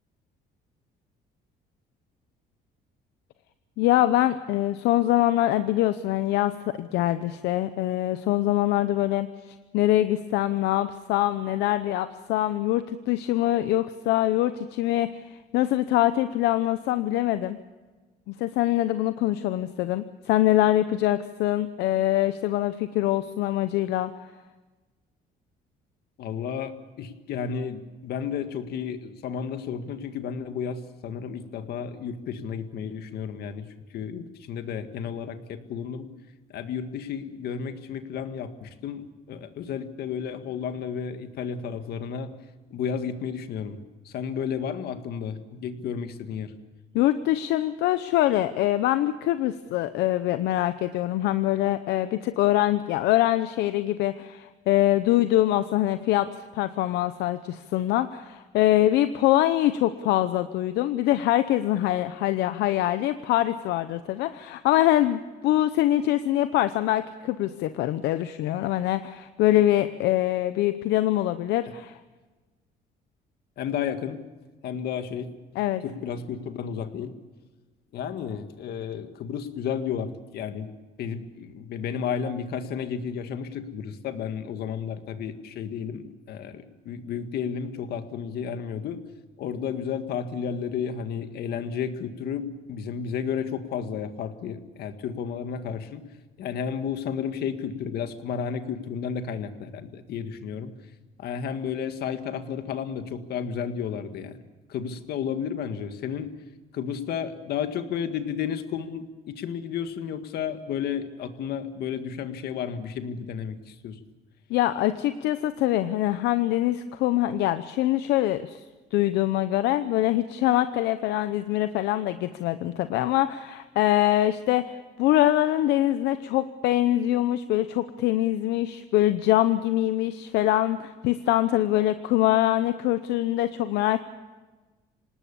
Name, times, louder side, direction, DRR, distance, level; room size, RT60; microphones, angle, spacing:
voice 1, 3.8-9.3 9.7-15.1 15.5-17.6 18.3-24.1 46.9-56.3 56.5-71.9 75.6-75.8 114.5-118.6 118.9-134.0, left 14 dB, 85° left, 11 dB, 0.8 m, -24 dB
voice 2, 26.2-26.7 27.0-33.7 33.9-36.1 36.5-42.3 42.7-43.8 44.1-46.5 73.6-74.2 74.6-75.3 75.8-77.1 77.9-80.7 81.0-89.0 89.4-96.0 96.4-100.7 101.2-104.4 104.7-106.3 106.7-114.0, left 7 dB, 70° left, 9 dB, 1.8 m, -32 dB
26.5 x 19.0 x 7.0 m, 1.3 s
cardioid pair, 110°, 17 cm